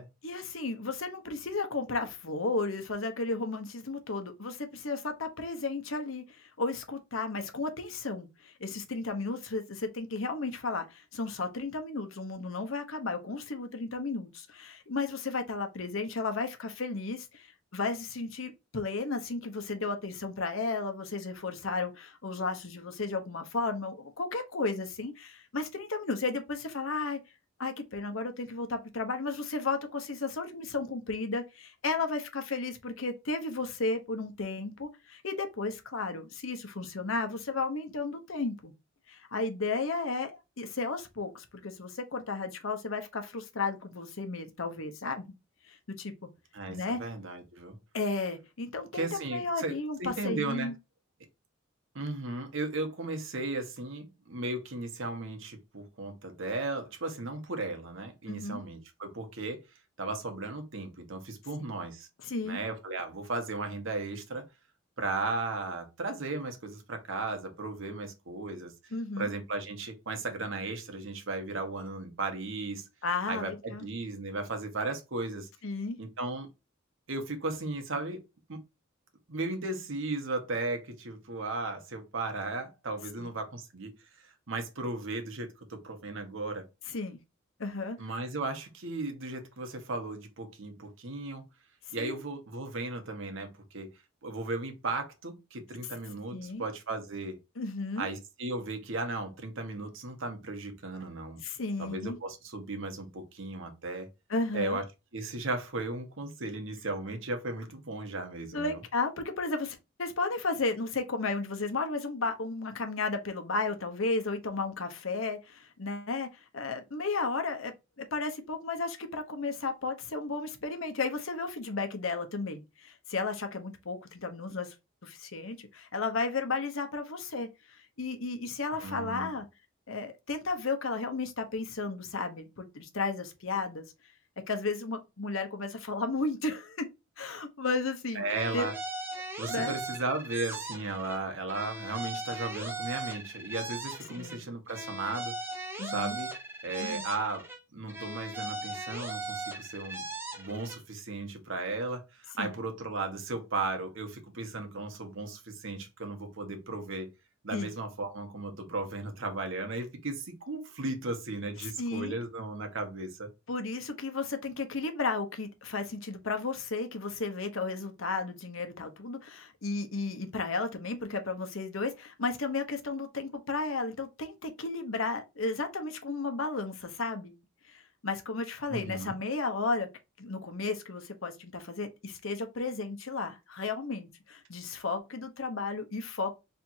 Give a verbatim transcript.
E assim, você não precisa comprar flores, fazer aquele romantismo todo, você precisa só estar presente ali, ou escutar, mas com atenção. Esses trinta minutos você você tem que realmente falar: "São só trinta minutos, o mundo não vai acabar, eu consigo trinta minutos". Mas você vai estar lá presente, ela vai ficar feliz, vai se sentir plena, assim, que você deu atenção para ela, vocês reforçaram os laços de vocês de alguma forma, ou qualquer coisa assim, mas trinta minutos, e aí depois você fala: "Ai, ai que pena, agora eu tenho que voltar para o trabalho", mas você volta com a sensação de missão cumprida, ela vai ficar feliz porque teve você por um tempo, e depois, claro, se isso funcionar, você vai aumentando o tempo. A ideia é e ser aos poucos, porque se você cortar radical, você vai ficar frustrado com você mesmo, talvez, sabe? Do tipo, Ah, isso é né? verdade, viu. É, então Porque tenta assim, meia você horinha, um você entendeu, passeio. né? Uhum. Eu eu comecei, assim, meio que inicialmente por conta dela tipo assim, não por ela, né, Uhum. inicialmente, foi porque estava sobrando tempo, então eu fiz por nós, né. Sim. Eu falei: "Ah, vou fazer uma renda extra pra trazer mais coisas pra casa, prover mais coisas". Por Uhum. exemplo, a gente com essa grana extra, a gente vai virar o ano em Paris, aí Ah, vai pra legal. Disney, vai fazer várias coisas. Sim. Então, eu fico assim, sabe, hum, meio indeciso até que tipo: "Ah, se eu parar, talvez eu não Sim. vá conseguir mais prover do jeito que eu tô provendo agora". Sim. Aham. Mas eu acho que do jeito que você falou, de pouquinho em pouquinho, e aí eu Sim. vou vou vendo também, né, porque eu vou ver o impacto que trinta minutos Sim. pode fazer. Aí Uhum. se eu ver que: "Ah não, trinta minutos não tá me prejudicando não, talvez eu Sim. possa subir mais um pouquinho até". É, eu Aham. acho que esse já foi um conselho inicialmente, já foi muito bom já mesmo, viu. Legal, porque, por exemplo, vocês podem fazer, não sei como é onde vocês moram, mas um ba uma caminhada pelo bairro talvez, ou ir tomar um café, né. Eh, meia hora, eh eh, parece pouco, mas acho que pra começar pode ser um bom experimento, e aí você vê o feedback dela também. Se ela achar que é muito pouco, trinta minutos não é suficiente, ela vai verbalizar pra você. E e e se ela Hum. falar, eh, tenta ver o que ela realmente tá pensando, sabe, por detrás das piadas. É que às vezes uma mulher começa a falar muito, mas assim, te Ela você né. precisa ver, assim, ela ela realmente tá jogando com minha mente, e às vezes eu fico me Sim. sentindo pressionado, Uhum. sabe. Eh, Hum. "Ah, não tô mais dando atenção, não consigo ser um bom o suficiente pra ela". Aí Sim. por outro lado, se eu paro, eu fico pensando que eu não sou bom o suficiente, porque eu não vou poder prover da Isso. mesma forma como eu tô provendo trabalhando, aí fica esse conflito, assim, né, de Sim. escolhas no na cabeça. Por isso que você tem que equilibrar o que faz sentido pra você, que você vê que é o resultado, o dinheiro e tal tudo, e e e pra ela também, porque é pra vocês dois, mas também a questão do tempo pra ela, então tenta equilibrar exatamente como uma balança, sabe. Mas como eu te falei, nessa Uhum. meia hora q no começo que você pode tentar fazer, esteja presente lá, realmente, desfoque do trabalho e foque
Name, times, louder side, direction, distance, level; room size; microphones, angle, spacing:
voice 1, 0.2-27.2 27.6-38.7 39.1-45.3 45.7-46.1 46.7-47.0 47.9-50.7 58.3-58.6 61.6-61.7 62.2-62.6 68.9-69.3 73.0-73.8 75.6-76.0 83.2-83.3 86.9-87.2 87.6-88.0 92.0-92.2 96.3-96.6 97.6-98.1 101.4-102.2 104.3-104.8 108.5-116.3 116.5-124.7 125.0-129.5 129.9-133.8 134.5-136.9 137.2-138.2 138.5-138.7 139.5-139.7 144.1-144.5 145.8-146.2 146.8-147.1 152.4-152.5 157.5-157.7 161.6-162.2 163.5-177.4 177.7-179.9 180.2-186.4, left 3 dB, 75° left, 0.9 m, -34 dB
voice 2, 46.5-47.8 48.9-50.7 51.9-59.7 60.0-62.1 62.4-64.5 65.0-68.7 69.2-72.8 73.3-75.5 76.0-76.5 77.1-78.2 78.5-78.6 79.3-83.9 84.5-86.7 88.0-91.4 91.9-93.9 94.2-97.4 98.0-101.4 101.8-104.1 104.5-104.8 105.1-108.8 128.8-129.4 138.1-138.7 139.4-145.3 145.9-146.3 146.6-150.0 150.4-157.1 157.4-163.3 178.7-179.1, right 2 dB, 70° right, 1.2 m, -36 dB
sound 1, 138.3-141.2 141.5-144.4 144.7-147.6 147.9-150.8, right 2 dB, 10° right, 1.0 m, -39 dB
4.4 x 3.4 x 2.7 m
head